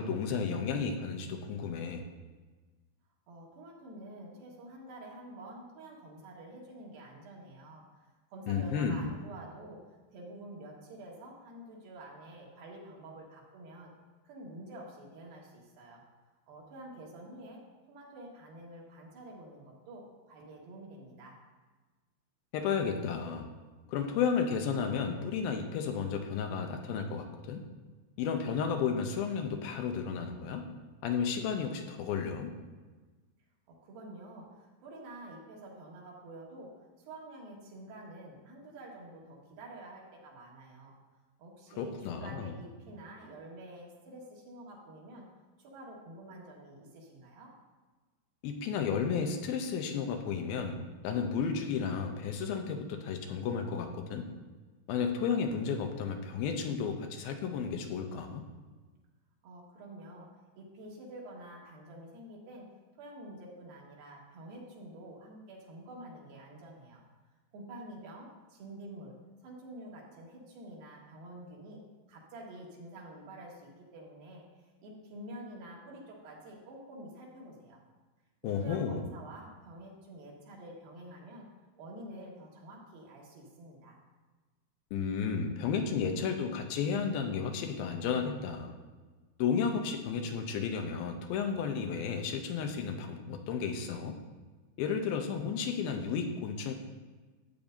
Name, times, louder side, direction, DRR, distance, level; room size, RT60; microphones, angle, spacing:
voice 1, 0.0-2.0 8.5-9.1 22.5-23.5 23.9-27.6 28.2-30.7 31.0-32.5 41.8-42.5 48.4-50.8 51.0-54.3 54.9-58.5 78.4-79.0 84.9-88.8 89.4-94.2 94.8-96.7, left 6 dB, 80° left, 5 dB, 2.4 m, -33 dB
voice 2, 3.3-9.8 10.1-13.9 14.2-16.0 16.5-17.6 17.9-21.4 33.8-36.7 37.0-40.9 41.4-45.3 45.6-47.5 59.4-60.3 60.6-62.6 63.0-67.0 67.5-69.1 69.4-71.8 72.1-77.8 78.4-81.5 81.8-84.0, right 1 dB, 70° right, -2 dB, 3.2 m, -48 dB
12.0 x 8.7 x 2.6 m, 1.3 s
omnidirectional pair, 4.5 m